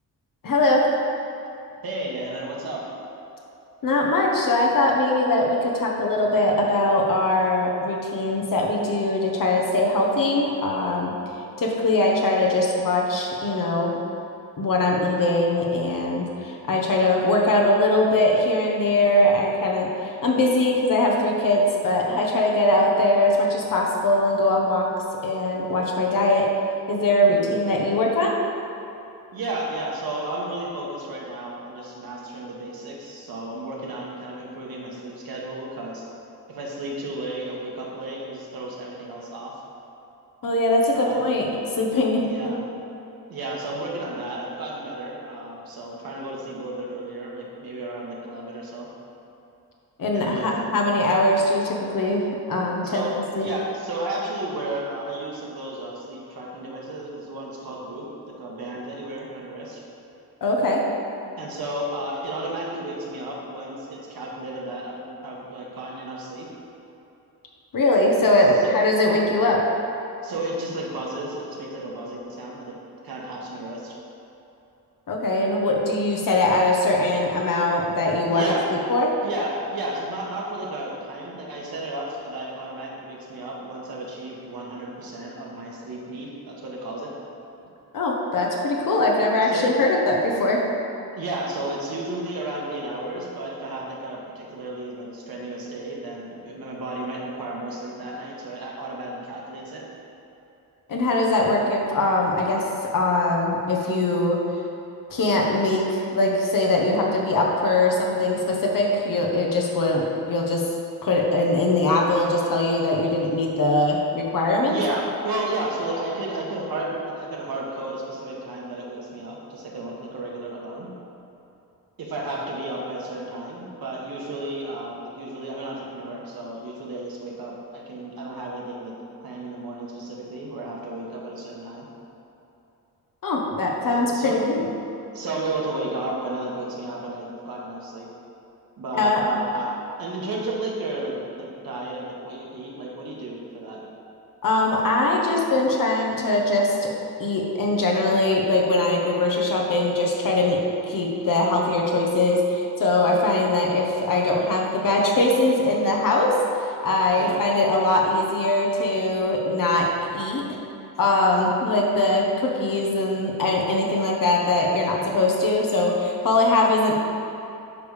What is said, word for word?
Hello. Hey Anna, what's up? Not much. So I thought maybe that we could talk a little bit about our routines that we do to try to stay healthy. Um, typically, I try to just watch, you know, what I'm eating, and I try to work out a little bit here and there. I kind of, I'm busy because I have three kids, but I try to get out there as much as possible and go on walks and watch my diet. Is there a routine that you work on? Yeah, yeah. So I'm really focused right now on just mastering the basics. So I'm working on kind of improving my sleep schedule because if I sleep too late or wake up late, it just throws everything else off. Oh, yeah, that's a good So point. Sleeping. yeah, yeah. So I'm working on that. I've gotten better. Um, so I'm trying to go to sleep a little bit earlier, like maybe around like eleven or so. And And how, then how many hours do you typically um, tend So to sleep? yeah, so I actually wear uh, I use some of those uh, sleep tracking devices. This one is called Whoop, like a band that you wear on your wrist. Okay. And so uh, it automatically wakes me up once it's calculated that I'm I've like gotten enough sleep. Really? So it, So how does it wake you up? so it just like buzzes. It just makes like a buzzing sound and it kind of taps my wrist. Okay. And what do you set it at a certain amount that you want to Yeah, sleep for? yeah, yeah. So not not for like a time. Like I set it up so that it automatically wakes me up once I've achieved one hundred percent of my sleep need. That's what it calls it. Oh, that's pretty cool. I've never actually So heard of that before. yeah, so it's usually around eight hours, but if I have like a particularly like strenuous day, then it- my body might require more sleep that night, so it automatically calculates it. And how does that work if, um, I guess, um, if you can't make, like, say that you have to be up for something specific, you it just won't, you'll just put it in, in the app, it'll just tell you that you didn't meet the requirements? Yeah, well, yeah, so like I could I could hard I could hard code a specific time that it wakes me up, just like a like a regular alarm, if I have to be up by a certain time. But usually, um, like usually I'm an entrepreneur, so usually I just wake up. I can I don't have anything like planned in the morning specifically where I have to wake up at a certain time. Oh, that sounds So pretty neat. so I'm able to wake up when it like wakes me up and I've gotten enough sleep. But Uh, um, I, and in terms of like your like like diet and like what you eat, like what do you do for that? Um, I just been trying to just eat and generally like when I go grocery shopping, just try to make, keep the healthier choices. So I find that if I don't have the bad choices in the house, I Mm-hmm. find it a lot easier to not eat um like the cookies and, and anything like that that you're not supposed to. So if all I have is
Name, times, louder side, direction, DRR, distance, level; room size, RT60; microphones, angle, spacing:
voice 1, 0.4-0.9 3.8-11.1 11.6-13.9 14.6-24.9 25.2-26.5 26.9-28.4 40.4-41.5 41.8-42.2 50.0-53.1 53.4-53.5 60.4-60.8 67.7-69.6 75.1-79.1 87.9-90.6 100.9-102.6 102.9-104.4 105.1-110.6 111.0-114.8 133.2-134.6 138.9-139.2 144.4-146.9 147.2-156.4 156.6-160.4 161.0-166.9, left 2 dB, 60° left, -1 dB, 1.3 m, -21 dB
voice 2, 1.8-2.8 27.2-27.5 29.3-36.1 36.5-39.6 40.9-41.2 42.2-42.6 43.3-48.9 50.1-50.7 52.8-53.2 53.4-59.8 61.4-66.5 68.6-68.7 70.2-72.7 73.0-73.9 78.3-78.7 79.2-87.1 89.4-89.7 91.2-99.8 114.7-120.9 122.0-129.0 129.2-131.8 133.9-134.4 135.1-138.1 138.8-139.7 140.0-143.8 157.1-157.4, right 2 dB, 75° right, -3 dB, 1.6 m, -33 dB
10.5 x 3.5 x 6.5 m, 2.8 s
wide cardioid pair, 140°, 36 cm